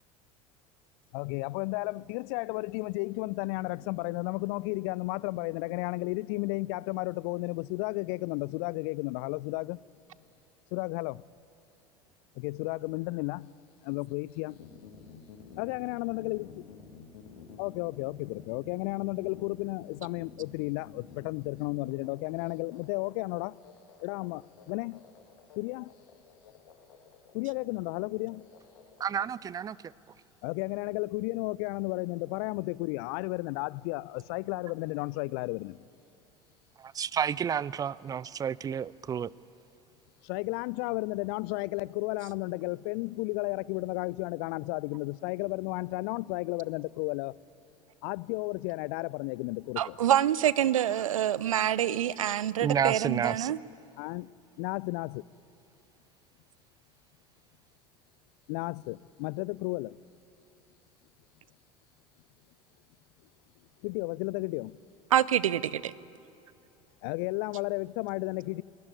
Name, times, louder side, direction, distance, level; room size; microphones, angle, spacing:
voice 1, 1.1-9.8 10.7-11.2 12.4-13.5 13.8-14.6 15.6-16.5 17.6-23.6 24.0-25.0 25.6-25.9 27.3-28.4 30.4-35.9 40.2-47.4 48.0-50.0 54.0-54.3 54.6-55.2 58.5-60.0 63.8-64.8 67.0-68.6, left 23 dB, 50° left, 0.4 m, -33 dB
sound 1, 14.5-29.3, left 6 dB, 65° left, 2.5 m, -52 dB
voice 2, 29.0-29.8 36.8-39.3 52.6-53.5, right 8 dB, 20° right, 0.4 m, -30 dB
voice 3, 49.8-53.6 65.1-65.9, right 11 dB, 70° right, 0.6 m, -26 dB
28.0 x 13.5 x 9.4 m
figure-of-eight pair, 70°, 18 cm